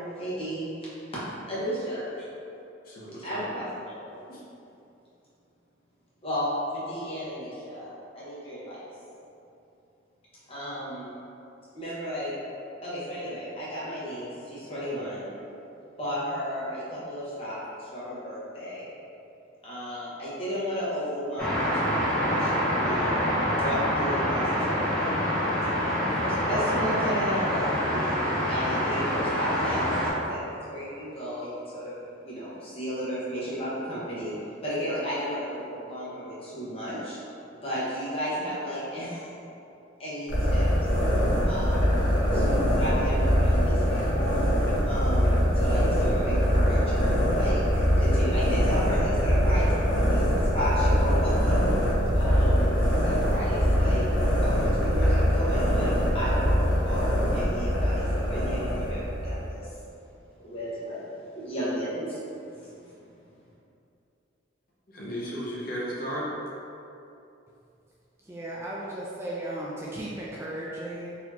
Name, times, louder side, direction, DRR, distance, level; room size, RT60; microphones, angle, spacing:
voice 1, 0.1-0.7 1.1-1.2 1.5-2.3 3.2-4.2 6.2-7.9 8.1-8.8 10.5-11.1 11.7-12.3 12.8-15.3 16.0-18.9 19.6-23.2 23.6-28.2 28.4-32.0 32.2-34.4 34.6-37.2 37.6-39.3 40.0-40.7 41.5-44.4 44.9-49.7 50.1-51.6 52.2-52.7 53.0-54.0 54.4-59.7 60.4-61.1 61.3-62.2 62.6-62.9, equal, 30° left, -10 dB, 1.2 m, -33 dB
voice 2, 2.9-3.5 4.3-4.4 64.9-66.3, equal, 50° left, -6 dB, 0.7 m, -35 dB
sound 1, 21.4-30.1, equal, 10° left, 1.0 m, -26 dB
sound 2, 40.3-59.5, equal, 80° left, 1.2 m, -23 dB
voice 3, 68.2-71.2, right 1 dB, 15° right, -6 dB, 0.3 m, -35 dB
4.0 x 2.9 x 2.8 m, 2.7 s
head